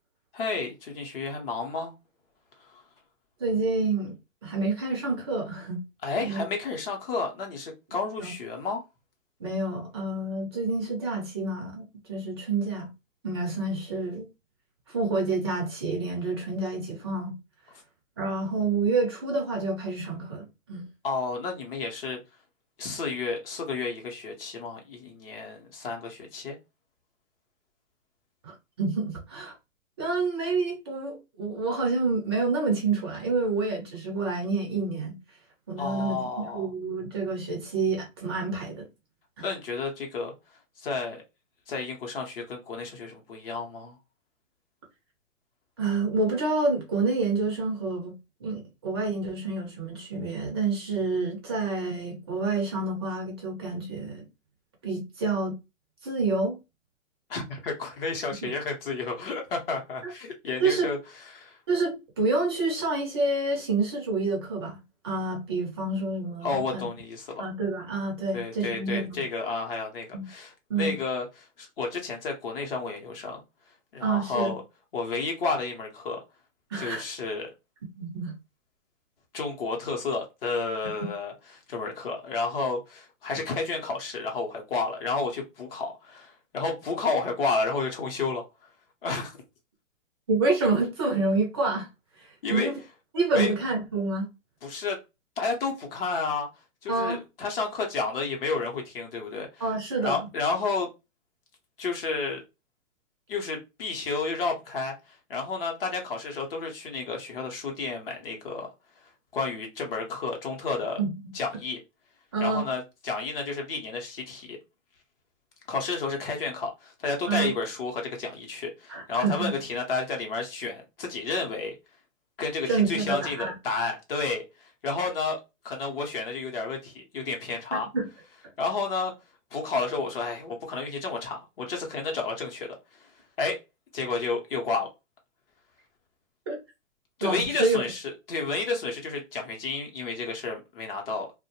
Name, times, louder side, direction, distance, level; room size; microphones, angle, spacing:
voice 1, 0.3-1.9 2.6-2.8 6.0-8.8 21.0-22.2 22.8-26.6 35.8-36.7 39.4-40.3 40.8-41.2 41.7-44.0 57.3-61.6 66.4-67.5 68.3-73.4 73.9-74.6 74.9-76.2 76.7-77.5 79.3-88.7 89.0-89.4 92.4-92.7 93.3-93.5 94.6-95.0 95.4-96.5 96.8-99.7 100.0-100.9 101.8-102.4 103.3-108.7 109.0-111.0 111.3-111.8 112.4-114.6 115.7-121.8 122.4-125.4 125.6-127.9 128.6-129.1 129.5-133.6 133.9-134.9 137.2-141.3, left 4 dB, 45° left, 0.8 m, -31 dB
voice 2, 3.4-4.1 4.4-5.8 6.2-6.4 8.2-8.3 9.4-12.9 13.2-14.3 14.9-17.3 18.2-20.9 28.4-29.5 30.0-35.2 35.7-36.2 36.5-38.9 39.4-39.5 45.8-48.2 48.4-54.3 54.8-55.6 56.0-56.6 58.4-58.5 60.6-60.9 61.7-66.8 67.4-69.2 70.1-70.3 70.7-70.9 74.0-74.5 76.7-77.0 78.0-78.3 90.3-91.9 92.5-92.7 93.1-94.3 96.9-97.2 99.6-100.2 111.0-111.1 112.3-112.6 117.3-117.5 118.9-119.5 122.7-123.5 127.9-128.0 136.5-136.6 137.2-137.8, right 3 dB, 20° right, 0.5 m, -28 dB
2.3 x 2.1 x 2.8 m
hypercardioid pair, 150°, 39 cm